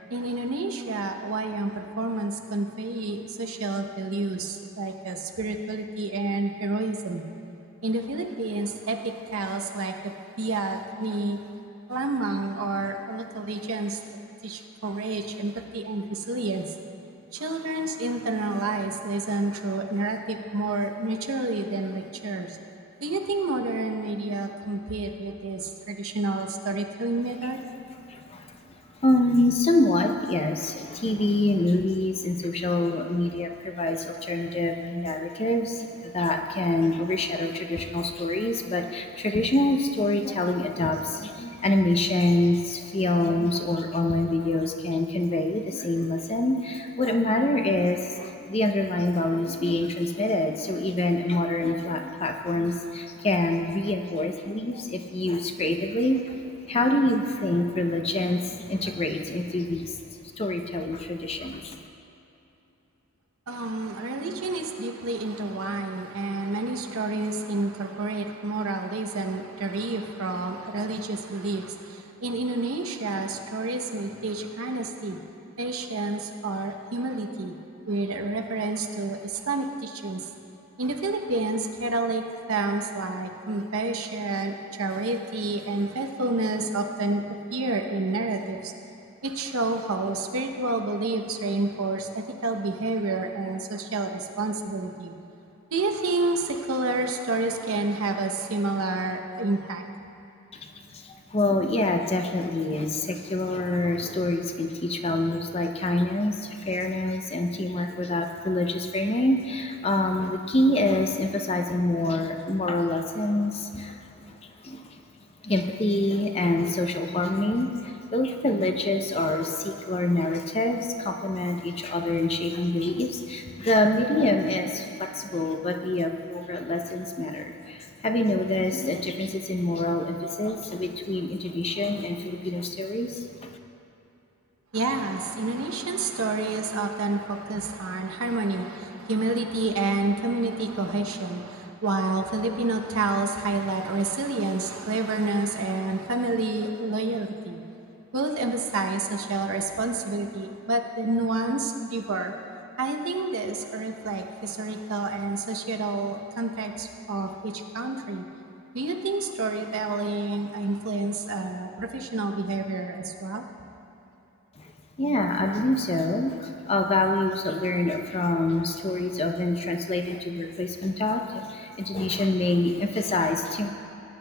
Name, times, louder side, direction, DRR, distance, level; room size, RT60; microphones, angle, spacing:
voice 1, 0.1-7.2 7.8-11.4 11.9-14.0 14.4-16.7 17.3-22.6 23.0-27.6 63.5-75.2 75.6-77.5 77.9-80.3 80.8-87.2 87.5-88.7 89.2-95.1 95.7-99.8 134.7-147.6 148.1-152.3 152.8-158.2 158.7-163.4, right 2 dB, 85° right, 5 dB, 0.8 m, -29 dB
voice 2, 28.1-56.4 56.7-60.0 60.4-61.8 100.5-115.0 115.4-133.5 164.6-164.7 165.0-173.7, left 2 dB, 30° left, 5 dB, 0.6 m, -26 dB
19.5 x 10.0 x 2.2 m, 2.9 s
head